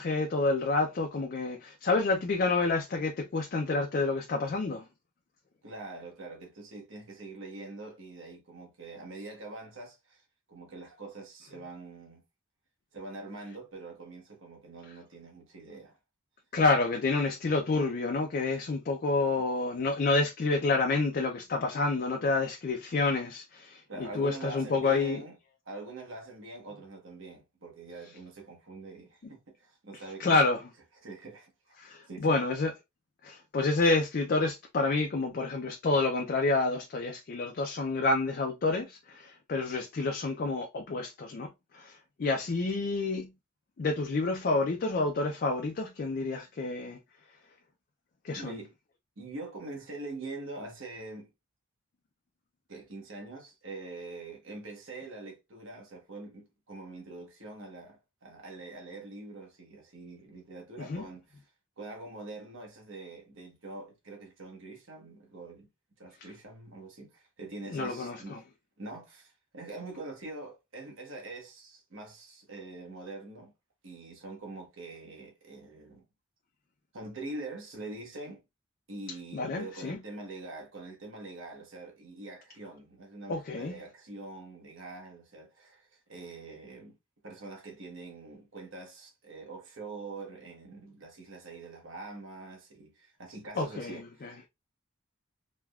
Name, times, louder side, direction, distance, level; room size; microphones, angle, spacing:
voice 1, 0.0-4.8 16.5-23.8 24.1-25.2 30.2-30.6 31.8-32.7 33.2-41.5 41.7-43.3 43.8-47.0 48.2-48.6 60.9-61.1 67.7-68.4 79.3-80.0 83.3-83.7 93.6-94.3, left 3 dB, 40° left, 0.4 m, -29 dB
voice 2, 5.6-10.2 10.5-12.2 12.9-16.0 19.3-19.5 23.9-25.4 25.7-30.5 31.0-32.4 48.4-48.7 49.2-51.3 52.7-61.4 61.8-65.7 66.0-68.4 68.8-73.5 73.8-76.0 76.9-78.4 78.9-87.0 87.2-94.5, right 2 dB, 65° right, 1.0 m, -44 dB
3.3 x 2.2 x 2.3 m
head